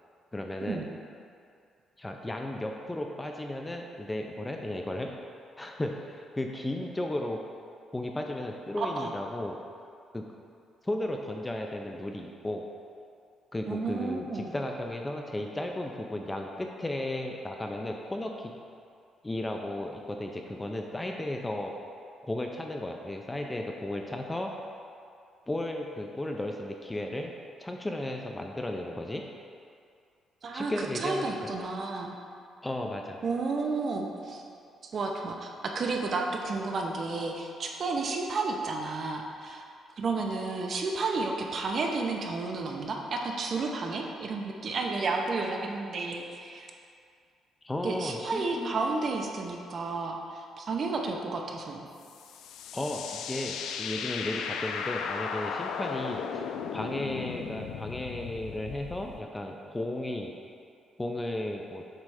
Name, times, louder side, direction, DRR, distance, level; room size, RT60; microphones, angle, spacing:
voice 1, 0.3-0.8 2.0-5.1 5.6-7.4 7.9-9.6 10.1-10.3 10.8-12.6 13.5-18.5 19.2-21.7 22.2-24.5 25.5-27.3 27.6-29.2 30.5-31.5 32.6-33.2 47.6-48.7 52.7-56.4 56.7-60.3 61.0-61.8, left 1 dB, 10° left, 2 dB, 0.4 m, -34 dB
voice 2, 8.8-9.1 13.7-14.5 30.4-32.1 33.2-34.4 34.9-39.6 40.0-46.7 47.8-51.8, right 3 dB, 40° right, 1 dB, 0.6 m, -32 dB
sound 1, 52.0-59.2, left 6 dB, 90° left, 0.3 m, -36 dB
7.5 x 3.2 x 4.8 m, 2.4 s
cardioid pair, 145°, 0 cm